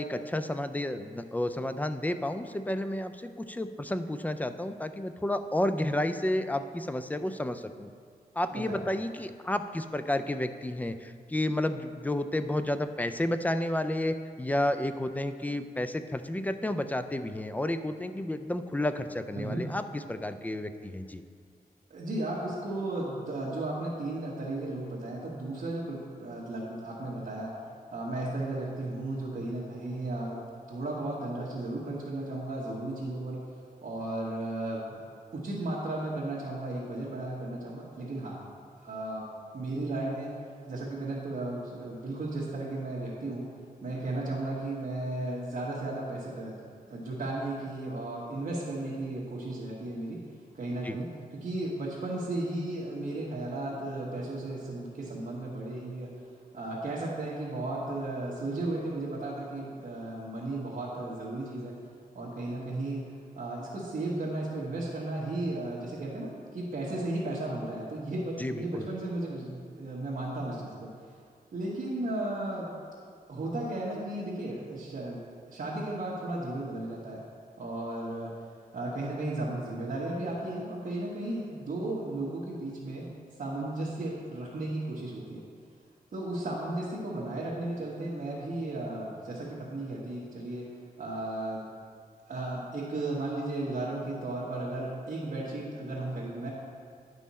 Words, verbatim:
एक अच्छा समाधे अ, समाधान दे पाऊँ, उससे पहले मैं आपसे कुछ प्रश्न पूछना चाहता हूँ ताकि मैं थोड़ा और गहराई से आपकी समस्या को समझ सकूँ। आप ये हाँ, बताइए कि आप किस प्रकार के व्यक्ति हैं? कि मतलब ज जो होते हैं बहुत ज़्यादा पैसे बचाने वाले या एक होते हैं कि पैसे खर्च भी करते हैं और बचाते भी हैं और एक होते हैं कि एकदम खुला खर्चा करने हुँ, वाले। हुँ। आप किस प्रकार के व्यक्ति हैं? जी। जी, आप इसको द जो आपने तीन तरीके जो भी बताए, तो दूसरा जो क अ, लग आपने बताया अ, मैं इस तरह का व्यक्ति हूँ जो कहीं न कहीं अ, थोड़ा-बहुत धनराशि ज़रूर खर्च करना चाहूँगा ज़रूरी चीज़ों पर और अ, उचित मात्रा में करना चाहूँगा, एक बजट बनाकर करना चाहूँगा। लेकिन हाँ अ, मेरी राय में जैसा कि मैंने प अ, स बिल्कुल जिस तरह के मैं व्यक्ति हूँ, मैं ये कहना चाहूँगा कि मैं ज़्यादा से ज़्यादा पैसे क क जुटाने की और इन्वेस्ट करने की कोशिश रहती है मेरी, कहीं न जी। कहीं। क्योंकि बचपन से ही मेरे ख़यालात पैसों से सम के संबंध में बड़े ही अ, कह सकते हैं कि बहुत अ, सुलझे हुए थे। मुझे पता था कि अ, मनी बहुत ज़रूरी चीज़ है और कहीं न कहीं अ, इसको सेव करना, इसको इन्वेस्ट करना ही अ, जैसे कहते हैं ना कि पैसे से ही पैसा बनता है। तो ये ब जी, ये बिल्कुल। बचपन से मुझे विश अ, मैं मानता हूँ इस चीज़ को। लेकिन अ, होता क्या है ना कि देखिए श शादी के बाद थोड़ा जीवन बदल जाता है और अ, कहीं न कहीं ज़म ज़िम्मेदारियाँ भी आती हैं और कहीं न कहीं दो लोगों के बीच में सामंजस्य रखने की कोशिश होती है। तो उस सामंजस्य को बनाए रखने के चलते मैं भी अ, जैसा कि पत्नी कहती है कि चलिए अ अ, एक मान लीजिए उदाहरण के तौर पर अगर एक बेडशीट अगर हम खरीद मैं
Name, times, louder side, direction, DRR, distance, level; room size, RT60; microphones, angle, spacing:
voice 1, 0.0-7.9 8.4-21.2 50.8-51.0 68.4-68.9, left 1 dB, 10° left, 9 dB, 0.3 m, -31 dB
voice 2, 8.5-8.8 19.4-19.6 21.9-27.6 27.9-30.4 30.7-33.4 33.8-35.0 35.3-38.4 38.8-39.3 39.5-40.3 40.7-43.5 43.8-46.6 46.9-50.2 50.5-56.1 56.5-61.8 62.1-71.2 71.5-72.8 73.3-77.2 77.6-78.3 78.7-83.1 83.4-85.4 86.1-90.7 91.0-91.6 92.3-96.5, right 2 dB, 55° right, -7 dB, 1.3 m, -35 dB
10.5 x 5.5 x 4.2 m, 2.1 s
wide cardioid pair, 130°, 16 cm